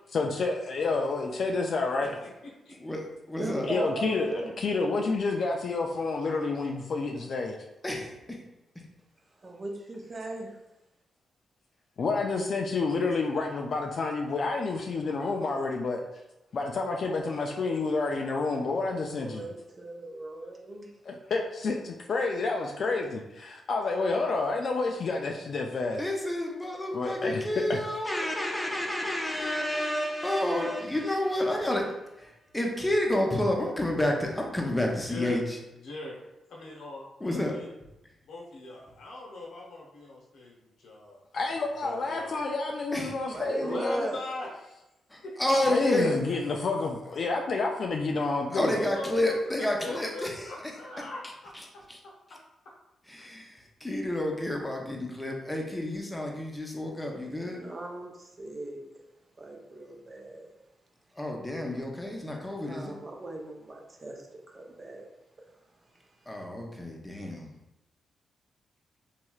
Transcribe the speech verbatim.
So check, yo, wait, check this out, right? What, what's up? Yo, Keita, Keita, what you just got to your phone literally when you, before you hit the stage? What you say? What I just sent you literally right by the time you, well, I didn't even see you was in the room already, but by the time I came back to my screen, you was already in the room. But what I just sent you? That shit's crazy. That was crazy. I was like, wait, hold on. I didn't know where she got that shit that fast. This is motherfucking Keita. Oh, you know what? I gotta. If Keita gonna pull up, I'm coming back to. I'm coming back to C H. Jared, I mean, uh, what's that? Both of y'all. I don't know if I want to be on stage with y'all. I ain't gonna lie. Last time y'all niggas was on stage, last time. Oh yeah, getting the fuck up. Yeah, I think I'm finna get on. Oh, they got clipped. They got clipped. Keita don't care about getting clipped. Hey, Keita, you sound like you just woke up. You good? I'm sick, like real bad. Oh, damn. You okay? It's not COVID, no, is it? I'm waiting for my test to come back. Oh, okay. Damn.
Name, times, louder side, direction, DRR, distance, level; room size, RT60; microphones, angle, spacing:
voice 1, 0.1-2.2 3.7-7.6 12.0-16.0 16.5-19.5 21.1-26.0 26.9-27.8 41.3-44.1 45.7-48.7, left 3 dB, 60° left, 1 dB, 0.3 m, -29 dB
voice 2, 2.0-2.3 2.6-2.8 35.1-35.4 35.8-36.2 36.5-37.7 38.2-41.2 41.5-42.4 43.6-44.7 45.2-45.4 45.6-46.1 48.8-51.5 52.3-52.4 53.2-53.3, left 2 dB, 85° left, -3 dB, 0.8 m, -41 dB
voice 3, 2.8-3.7 7.8-8.4 26.0-35.6 37.2-37.6 42.9-43.1 45.1-46.2 48.5-50.7 51.5-52.0 53.1-57.6 61.2-62.9 66.3-67.5, left 1 dB, 10° left, 0 dB, 0.6 m, -30 dB
voice 4, 3.4-4.5 9.4-10.6 19.1-20.9 43.2-44.2 57.4-59.0 59.4-60.4 62.7-65.1 66.0-66.4, right 1 dB, 35° right, 1 dB, 0.6 m, -38 dB
3.1 x 2.8 x 2.3 m, 0.93 s
cardioid pair, 85°, 0 cm